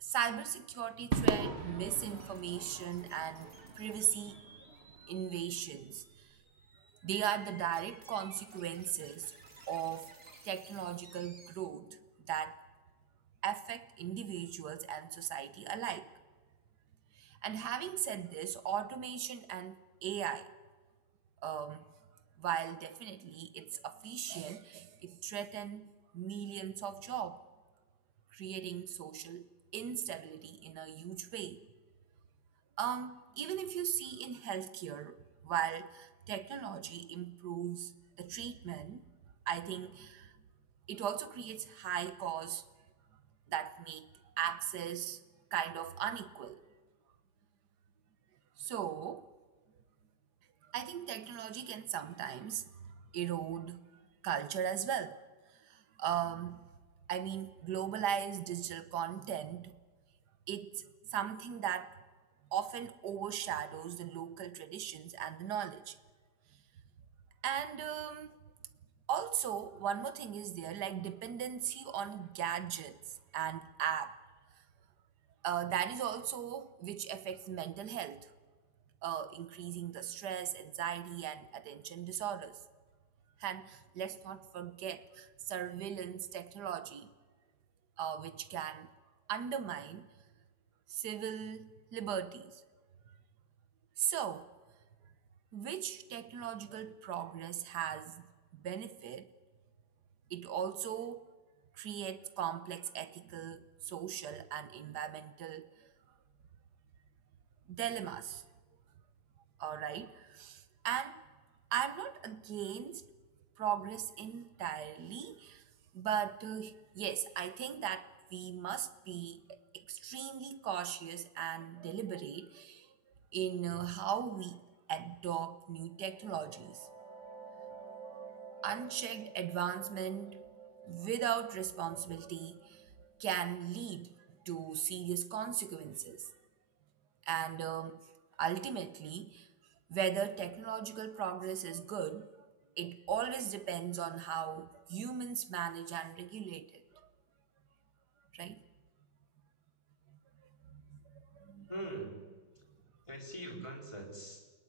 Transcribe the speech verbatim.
Cybersecurity threat, misinformation, and privacy invasions, they are the direct consequences of technological growth that affect individuals and society alike. And having said this, automation and A I, um, while definitely it's efficient, it threatens millions of jobs, creating social instability in a huge way. Um, even if you see in healthcare, while technology improves the treatment, I think it also creates high costs that make access kind of unequal. So, I think technology can sometimes erode culture as well. Um, I mean, globalized digital content, it's something that often overshadows the local traditions and the knowledge. And um, also, one more thing is there like dependency on gadgets and app. Uh, that is also which affects mental health, uh, increasing the stress, anxiety, and attention disorders. And let's not forget surveillance technology, uh, which can undermine civil liberties. So, which technological progress has benefit, it also creates complex ethical, social, and environmental dilemmas. All right. And I'm not against progress entirely, but uh, yes, I think that we must be extremely cautious and deliberate in uh, how we adopt new technologies. Unchecked advancement without responsibility can lead to serious consequences. And um, ultimately, whether technological progress is good, it always depends on how humans manage and regulate it, right? Hmm, I see your concerns.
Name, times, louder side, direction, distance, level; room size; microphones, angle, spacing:
voice 1, 0.0-4.4 5.0-6.3 7.0-9.3 9.7-10.1 10.4-12.0 12.3-12.6 13.4-16.1 17.2-19.8 20.0-20.5 21.4-21.9 22.4-25.9 26.1-27.4 28.3-29.5 29.7-31.6 32.8-35.2 35.4-37.9 38.2-39.0 39.5-40.3 40.9-42.6 43.5-44.1 44.4-45.2 45.5-46.6 48.6-49.3 50.6-53.8 54.2-55.2 55.6-56.6 57.1-59.7 60.5-60.8 61.1-62.0 62.5-66.0 67.4-68.3 69.1-73.0 73.3-74.2 75.4-78.3 79.0-82.6 83.4-87.1 88.0-88.9 89.3-90.1 90.9-92.6 94.0-94.5 95.5-98.2 98.5-99.3 100.3-101.2 101.7-105.9 107.7-108.4 109.6-111.2 111.7-113.0 113.6-115.6 115.9-122.9 123.3-124.6 124.9-126.9 127.8-128.2 128.6-130.4 130.9-132.8 133.2-134.1 134.5-136.3 137.3-138.1 138.4-139.5 139.9-142.5 142.8-147.1 148.3-148.6 150.1-150.2 150.7-151.7, right 9 dB, 70° right, 1.6 m, -38 dB
Crowd / Fireworks, 1.1-5.6, right 4 dB, 40° right, 1.7 m, -38 dB
sound 1, 2.0-11.5, right 3 dB, 55° right, 3.7 m, -57 dB
sound 2, 125.7-135.2, right 6 dB, 90° right, 7.0 m, -52 dB
voice 2, 151.7-152.2 152.5-152.6 153.0-154.5, right 1 dB, 15° left, 4.7 m, -43 dB
29.0 x 18.5 x 9.9 m
omnidirectional pair, 1.9 m